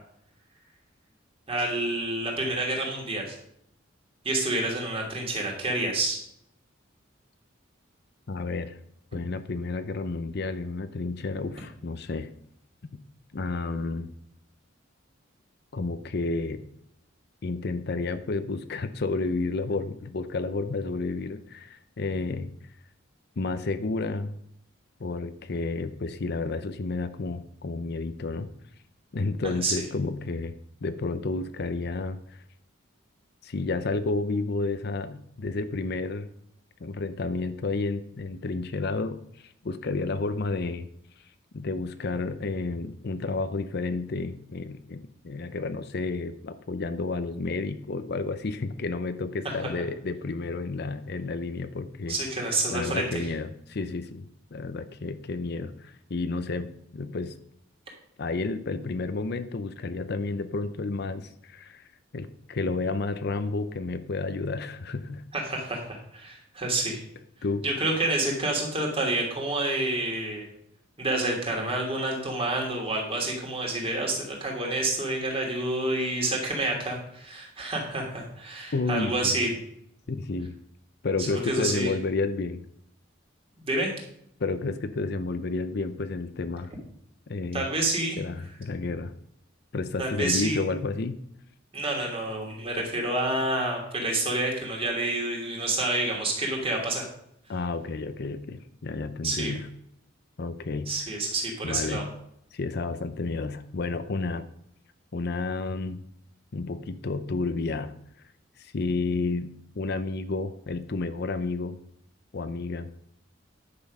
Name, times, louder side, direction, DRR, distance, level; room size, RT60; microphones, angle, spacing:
voice 1, 1.5-3.3 4.2-6.2 29.6-29.7 52.1-53.3 65.3-67.0 67.6-70.5 71.0-79.5 81.3-81.9 83.6-83.9 87.5-88.2 90.0-90.6 91.7-97.0 99.2-99.5 100.9-102.0, right 2 dB, 30° right, 0 dB, 2.9 m, -28 dB
voice 2, 8.3-8.8 9.1-12.3 13.3-14.1 15.7-16.6 17.4-22.5 23.4-24.4 25.0-28.5 29.1-30.5 30.8-32.4 33.4-36.3 36.8-40.9 41.5-52.2 52.7-54.2 54.5-57.3 58.2-61.8 62.1-65.2 67.4-67.6 78.7-79.4 80.1-80.5 81.0-82.7 84.4-86.7 87.3-87.7 88.2-89.1 89.7-91.2 97.5-99.7 100.4-100.9 101.6-102.1 102.5-104.5 105.1-106.0 106.5-107.9 108.6-111.8 112.3-112.9, left 3 dB, 55° left, 11 dB, 0.6 m, -31 dB
10.5 x 6.9 x 5.4 m, 0.73 s
head